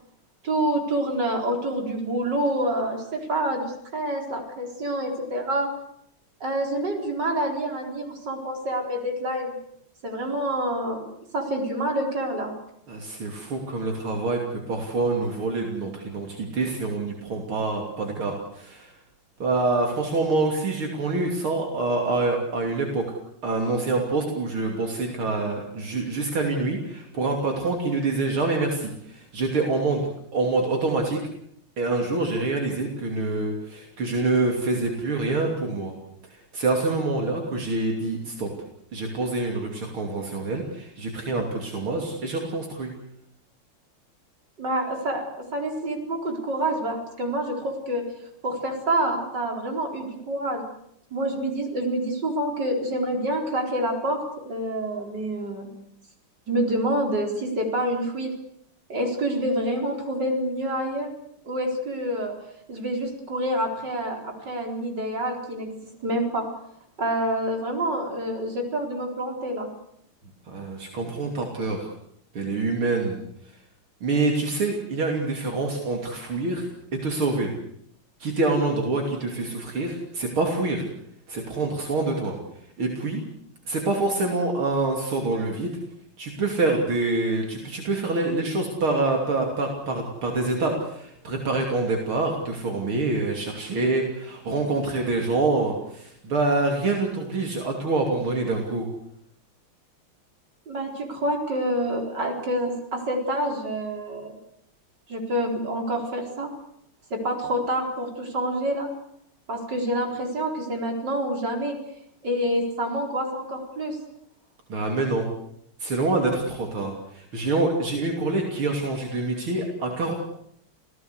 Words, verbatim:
Tout tourne autour du boulot, euh, je sais pas, du stress, la pression, et cetera. Euh, j'ai même du mal à lire un livre sans penser à mes deadlines. C'est vraiment, ça fait du mal au cœur là. Euh, C'est fou comme le travail peut parfois nous voler de notre identité si on n'y prend pas, pas de garde. Bah, franchement, moi aussi, j'ai connu ça à, à- à une époque. Un ancien poste où je bossais qu'à- ju- jusqu'à minuit pour un patron qui ne disait jamais merci. J'étais en mode, en mode automatique et un jour, j'ai réalisé que, ne, que je ne faisais plus rien pour moi. C'est à ce moment-là que j'ai dit stop. J'ai posé une rupture conventionnelle, j'ai pris un peu de chômage et j'ai reconstruit. Bah, ça, ça nécessite beaucoup de courage, bah, parce que moi je trouve que pour faire ça, tu as vraiment eu du courage. Moi je me dis, je me dis souvent que j'aimerais bien claquer la porte, euh, mais euh, je me demande si c'est pas une fuite. Est-ce que je vais vraiment trouver mieux ailleurs? Ou est-ce que euh, je vais juste courir après, après un idéal qui n'existe même pas? Euh, vraiment, euh, j'ai peur de me planter là. Euh, je comprends ta peur, elle est humaine. Mais tu sais, il y a une différence entre fuir et te sauver. Quitter un endroit qui te fait souffrir, c'est pas fuir, c'est prendre soin de toi. Et puis, c'est pas forcément un saut dans le vide. Tu peux faire des, tu, peux tu peux faire les, les choses par, par, par, par, par des étapes. Préparer ton départ, te former, euh, chercher, rencontrer des gens. Ben, rien ne t'oblige à tout abandonner d'un coup. Ben, tu crois que à, que à cet âge, euh, je peux encore faire ça? C'est pas trop tard pour tout changer là? Parce que j'ai l'impression que c'est maintenant ou jamais. Et ça m'angoisse encore plus. Bah, mais non, c'est loin d'être trop tard. J'ai j'ai une collègue qui a changé de métier à quarante.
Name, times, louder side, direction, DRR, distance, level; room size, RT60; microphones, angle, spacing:
voice 1, 0.4-5.7 6.4-9.6 10.0-11.1 11.3-12.5 44.6-48.0 48.4-50.7 51.1-55.7 56.5-58.3 58.9-61.1 61.4-62.3 62.7-66.5 67.0-69.7 100.7-104.3 105.1-106.5 107.1-108.9 109.5-111.8 112.2-114.0, right 1 dB, 50° right, 2 dB, 4.9 m, -27 dB
voice 2, 12.9-18.9 19.4-23.1 23.4-30.1 30.3-31.2 31.8-35.9 36.3-38.5 38.9-42.9 70.5-71.9 72.3-73.2 74.0-77.5 78.2-80.8 81.3-82.4 82.8-83.2 83.7-85.8 86.2-98.9 114.7-115.3 115.8-120.2, right 3 dB, 70° right, 2 dB, 3.8 m, -26 dB
28.0 x 17.5 x 8.1 m, 0.72 s
omnidirectional pair, 2.4 m